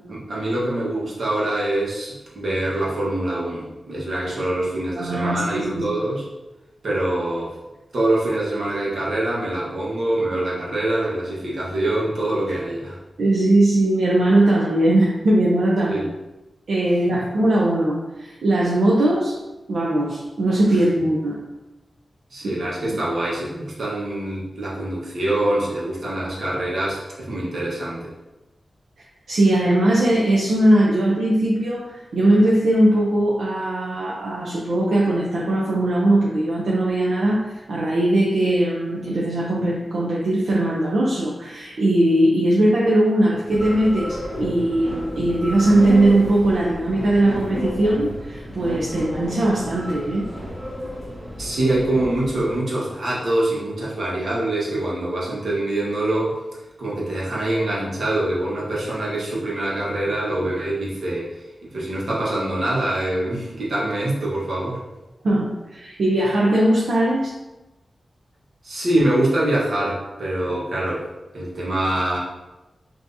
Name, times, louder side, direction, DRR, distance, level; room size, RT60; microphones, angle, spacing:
voice 1, 0.1-6.2 6.8-7.5 7.9-13.0 15.9-16.0 17.1-17.2 22.3-28.1 51.4-56.4 56.8-61.3 61.7-64.8 68.6-71.0 71.3-72.2, right 1 dB, 65° right, -5 dB, 1.2 m, -24 dB
voice 2, 5.0-5.8 13.2-16.1 16.7-19.4 19.7-21.4 22.4-23.0 29.3-50.3 65.2-67.4, right 1 dB, 80° right, -4 dB, 0.6 m, -20 dB
sound 1, 43.5-52.6, equal, 10° right, 1.4 m, -32 dB
5.6 x 2.8 x 2.7 m, 1.0 s
wide cardioid pair, 155°, 0 cm